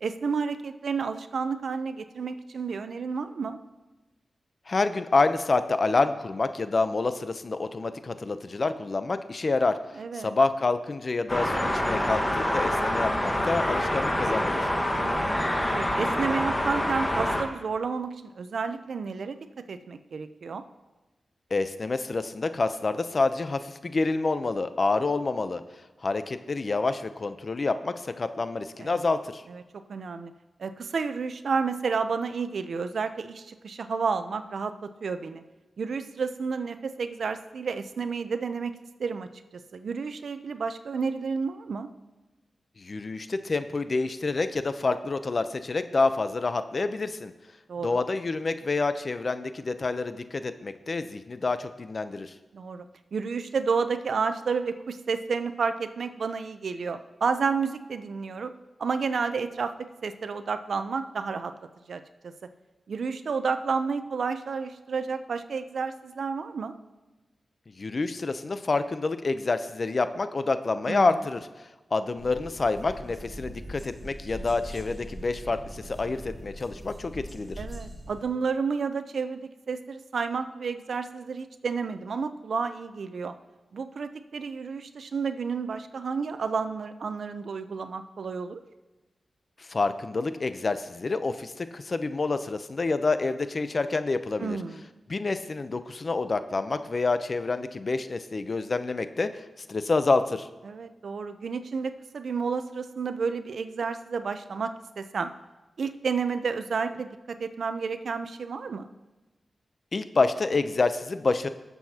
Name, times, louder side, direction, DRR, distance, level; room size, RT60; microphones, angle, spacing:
voice 1, 0.0-3.6 10.0-10.3 15.0-19.4 19.7-20.6 28.8-29.0 29.5-29.6 29.9-30.3 30.6-34.7 35.0-35.4 35.8-38.7 39.0-39.3 39.7-41.9 47.7-48.0 52.5-58.5 58.8-59.7 60.0-61.5 61.9-62.3 62.9-66.7 70.9-71.1 77.6-83.3 83.7-88.6 94.4-94.8 100.6-104.7 105.0-105.3 105.8-108.9, right 5 dB, 75° right, 10 dB, 0.6 m, -31 dB
voice 2, 4.7-9.8 10.1-14.7 21.5-25.6 26.0-29.4 42.8-47.3 47.8-52.3 67.8-71.5 71.9-77.6 89.7-94.6 95.1-99.4 99.7-100.5 109.9-111.5, left 3 dB, 50° left, 11 dB, 0.7 m, -27 dB
sound 1, 11.3-17.4, left 1 dB, 25° left, 1.5 m, -26 dB
sound 2, 72.1-78.2, equal, 15° right, 2.5 m, -42 dB
20.5 x 7.0 x 2.9 m, 1.1 s
cardioid pair, 55°, 0 cm